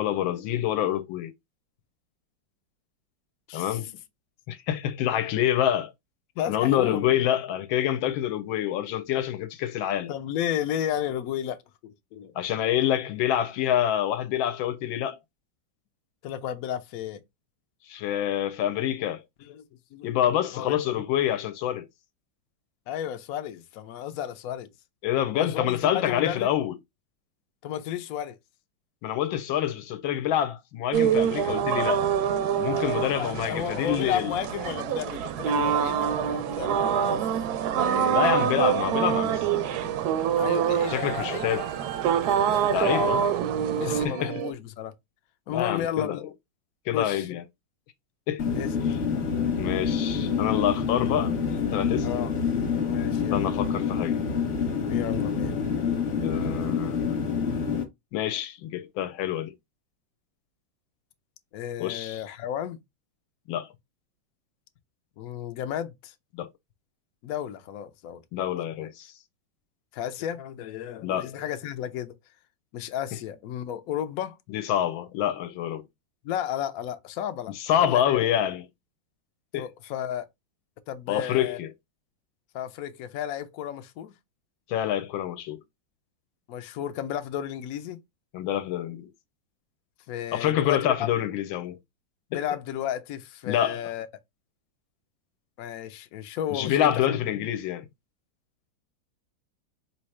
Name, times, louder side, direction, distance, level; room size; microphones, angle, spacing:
voice 1, 0.0-1.3 3.5-3.9 4.5-5.9 6.5-10.1 12.3-15.2 17.9-19.2 20.0-21.9 25.0-26.7 29.0-32.0 32.6-34.3 37.7-39.6 40.9-41.7 42.7-43.2 43.9-44.3 45.5-46.2 46.9-47.4 48.3-48.5 49.6-51.4 51.6-52.1 53.3-54.2 56.2-57.2 58.1-59.5 61.8-62.2 63.5-63.7 66.3-66.5 68.3-69.1 71.0-71.3 74.5-75.8 77.6-78.6 79.5-79.7 81.1-81.7 84.7-85.6 88.3-89.1 90.3-91.8 93.5-93.8 96.5-97.8, left 11 dB, 85° left, 1.4 m, -27 dB
voice 2, 3.5-3.8 6.4-7.2 10.1-11.6 11.8-12.3 16.2-17.2 19.4-19.6 19.9-20.2 20.5-20.8 22.9-24.7 25.3-26.5 27.6-28.4 32.7-37.5 40.4-41.5 42.4-43.3 43.6-44.9 45.5-46.2 46.9-47.3 48.5-48.7 52.0-52.3 52.8-53.4 54.9-55.6 61.5-62.8 65.2-66.1 67.2-68.5 68.8-68.9 69.9-72.1 72.7-74.4 76.2-78.2 79.6-80.3 80.9-81.6 82.5-84.1 86.5-88.0 90.1-91.0 92.3-94.1 95.6-97.2, left 10 dB, 70° left, 0.8 m, -33 dB
sound 1, 30.9-44.1, right 8 dB, 75° right, 0.9 m, -26 dB
sound 2, 35.5-44.5, right 12 dB, 90° right, 1.4 m, -36 dB
sound 3, 48.4-57.8, left 6 dB, 50° left, 1.2 m, -27 dB
4.6 x 2.8 x 3.2 m
omnidirectional pair, 2.1 m